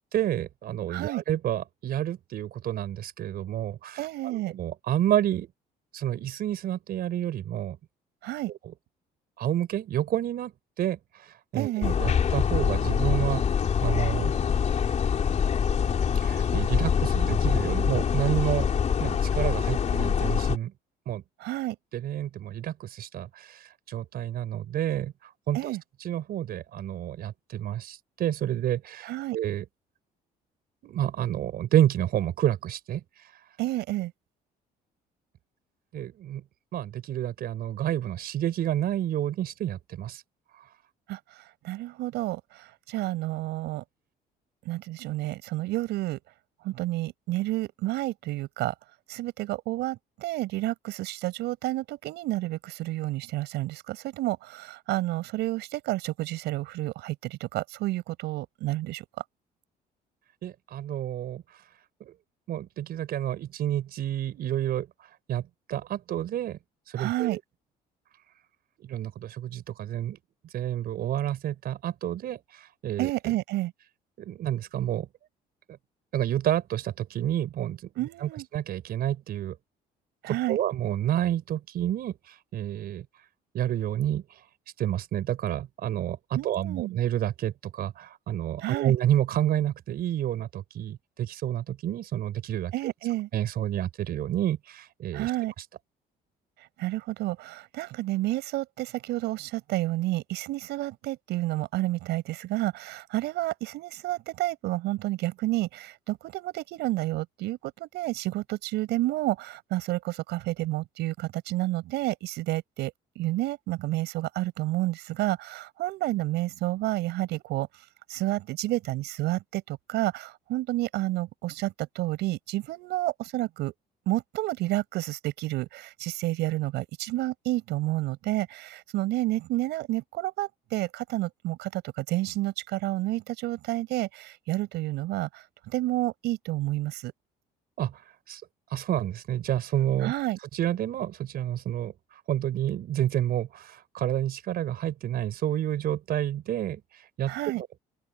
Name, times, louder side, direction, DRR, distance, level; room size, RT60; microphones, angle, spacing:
voice 1, 0.1-5.5 5.9-7.8 9.4-11.7 12.0-14.3 16.1-18.7 19.0-20.7 21.1-21.2 21.9-25.7 26.0-29.6 30.8-33.3 35.9-36.4 36.7-40.2 60.4-61.4 62.0-62.1 62.5-66.6 66.9-67.4 68.8-70.2 70.5-73.1 74.2-75.1 76.1-79.6 80.2-83.0 83.5-84.4 84.8-92.9 93.3-95.3 137.8-138.0 138.3-138.4 138.7-140.1 140.5-147.3, right 11 dB, 65° right, 6.3 m, -29 dB
voice 2, 0.9-1.2 4.0-4.5 8.2-8.5 11.5-12.0 21.4-21.8 25.5-25.8 29.0-29.4 33.6-34.1 41.1-41.2 41.6-43.8 44.6-46.2 46.6-48.7 49.1-59.0 67.0-67.4 73.0-73.7 78.0-78.5 80.2-80.6 86.3-87.0 88.6-88.9 92.7-93.3 95.1-95.5 96.8-117.7 118.1-123.7 124.1-137.1 140.0-140.4 147.3-147.6, right 17 dB, 85° right, 7.7 m, -30 dB
sound 1, 11.8-20.6, left 7 dB, 45° left, 3.6 m, -25 dB
open air
cardioid pair, 110°, 17 cm